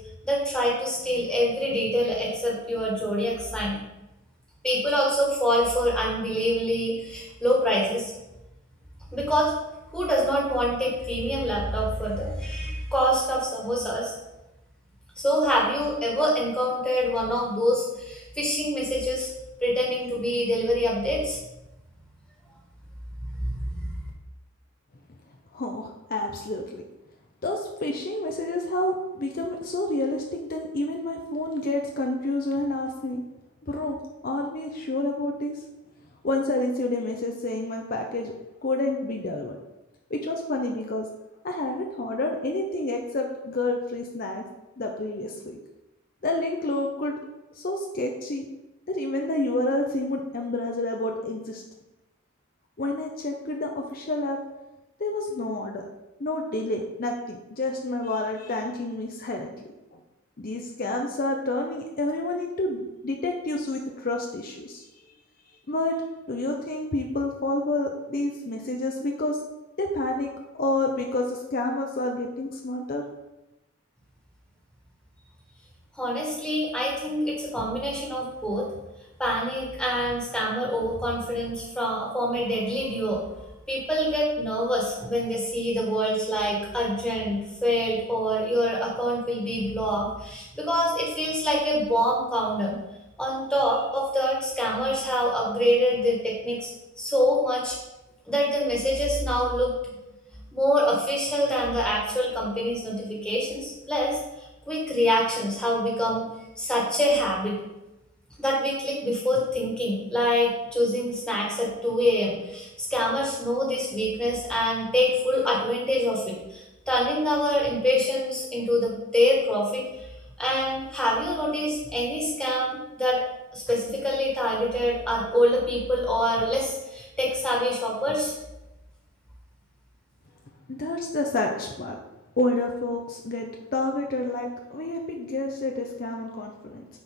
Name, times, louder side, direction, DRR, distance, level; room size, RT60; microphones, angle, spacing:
voice 1, 0.2-3.8 4.6-8.1 9.1-9.5 9.9-14.1 15.2-19.3 19.6-21.4 23.4-23.9 76.0-78.7 79.2-83.2 83.7-92.8 93.2-96.7 97.0-97.8 98.3-100.0 100.3-104.2 104.7-106.2 106.6-107.6 108.4-119.9 120.4-123.2 123.5-128.3, equal, 5° left, -4 dB, 1.6 m, -25 dB
voice 2, 25.5-26.8 27.4-33.2 33.6-34.0 34.2-35.6 36.2-38.3 38.6-39.6 40.1-41.1 41.4-44.4 44.8-45.6 46.2-47.2 47.5-48.5 48.9-51.6 52.8-54.4 55.0-55.9 56.2-60.0 60.4-64.8 65.7-66.0 66.3-69.4 69.8-70.3 70.6-73.0 130.7-132.0 132.4-136.9, left 2 dB, 45° left, 2 dB, 0.6 m, -29 dB
9.4 x 4.4 x 3.5 m, 0.97 s
head